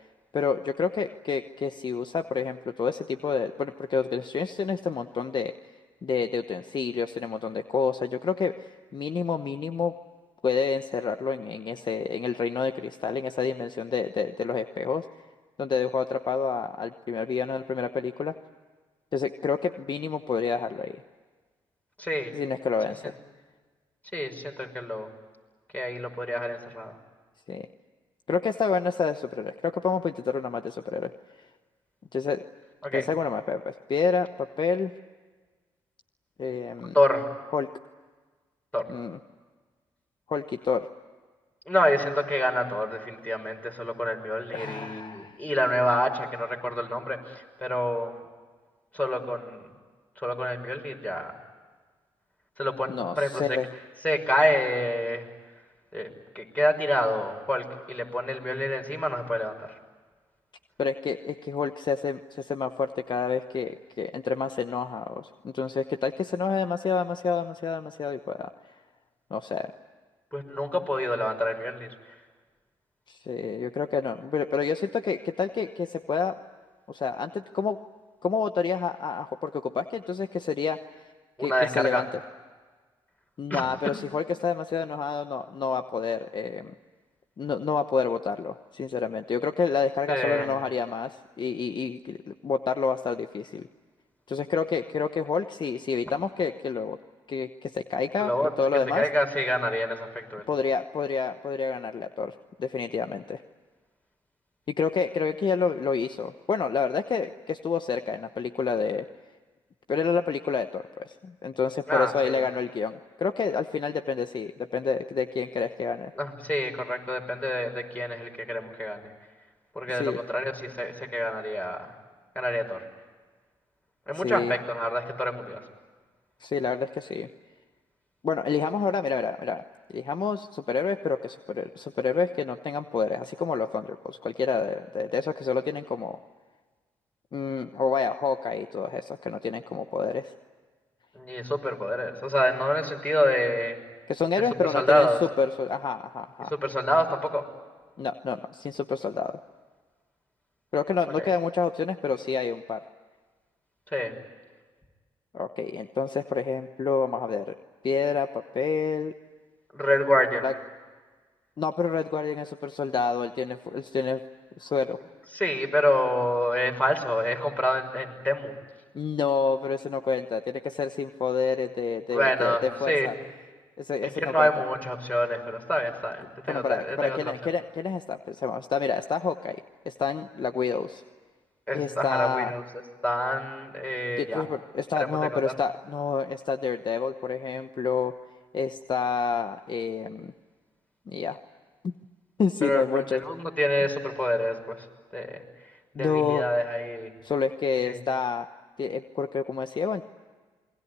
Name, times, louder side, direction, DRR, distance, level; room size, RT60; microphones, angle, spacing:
voice 1, 0.3-5.5 6.0-9.9 10.4-15.1 15.6-18.3 19.1-21.0 22.3-23.2 27.5-27.7 28.3-31.1 32.1-32.4 32.9-34.9 36.4-36.9 37.5-37.7 38.9-39.2 40.3-40.9 44.5-45.4 52.9-53.7 60.8-68.5 69.3-69.7 73.1-76.3 76.9-77.8 78.2-80.8 81.4-82.1 83.4-86.7 87.4-93.7 94.3-97.0 97.3-98.3 98.6-99.0 100.5-102.3 102.6-103.4 104.8-109.0 109.9-116.1 120.0-120.2 124.1-124.5 126.4-127.3 128.2-129.6 129.9-136.2 137.3-140.3 144.1-145.1 145.4-146.5 148.0-149.4 150.7-152.8 155.3-157.5 157.8-159.1 160.4-160.5 161.6-164.2 164.6-165.0 168.9-173.1 173.8-174.5 176.5-179.6 179.9-181.0 181.7-182.5 184.2-188.1 188.5-190.3 191.1-191.4 191.8-191.9 192.4-193.2 195.9-196.4 197.2-198.5 198.8-200.0, left 5 dB, 50° left, 9 dB, 1.0 m, -28 dB
voice 2, 22.0-22.3 24.1-25.1 25.7-26.9 32.8-33.1 36.9-37.3 38.7-38.8 41.7-48.2 48.9-49.7 50.2-51.3 52.6-53.6 54.0-55.3 55.9-59.7 70.3-71.9 81.4-82.0 83.5-84.0 90.1-90.5 98.2-98.5 98.9-100.5 111.9-112.4 116.2-119.1 119.7-121.9 122.3-122.8 124.1-125.6 141.1-143.8 144.6-145.2 146.4-147.4 151.2-151.3 153.9-154.1 159.7-160.5 165.3-168.5 172.1-173.1 174.2-177.3 181.7-182.6 183.0-184.4 184.9-185.5 192.6-194.9 195.1-195.4 195.9-197.1 197.8-198.0, left 1 dB, 15° left, 4 dB, 6.0 m, -27 dB
28.0 x 22.0 x 9.7 m, 1.4 s
cardioid pair, 65°, 10 cm